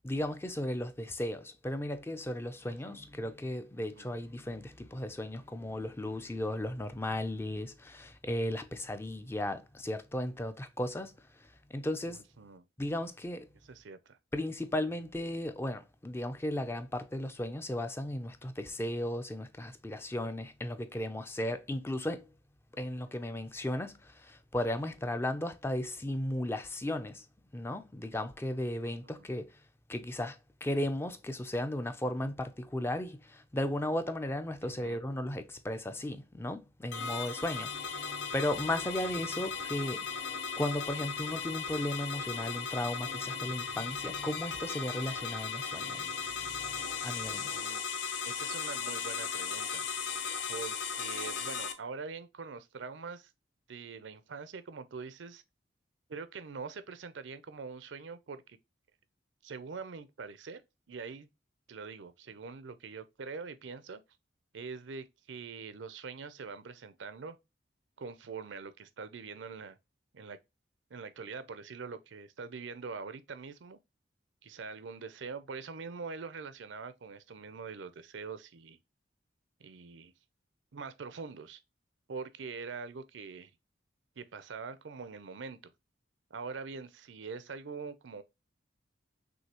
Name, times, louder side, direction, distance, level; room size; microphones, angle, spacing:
voice 1, 0.0-11.1 11.4-12.2 12.8-13.5 14.3-22.3 22.7-27.3 27.5-29.6 29.9-47.6, left 1 dB, 15° left, 0.4 m, -35 dB
voice 2, 2.7-3.0 4.0-4.1 12.1-12.6 13.7-14.2 28.8-29.3 34.6-35.0 39.0-39.1 47.3-47.8 48.3-49.9 50.5-53.3 53.7-55.4 56.1-58.6 59.4-60.6 60.9-61.3 61.7-64.0 64.5-67.4 68.0-69.8 70.1-70.4 70.9-73.8 74.4-78.8 79.6-80.1 80.7-81.6 82.1-83.5 84.2-85.6 86.3-88.2, right 5 dB, 80° right, 0.6 m, -44 dB
sound 1, 36.9-51.7, left 6 dB, 85° left, 0.8 m, -37 dB
6.3 x 2.7 x 2.9 m
head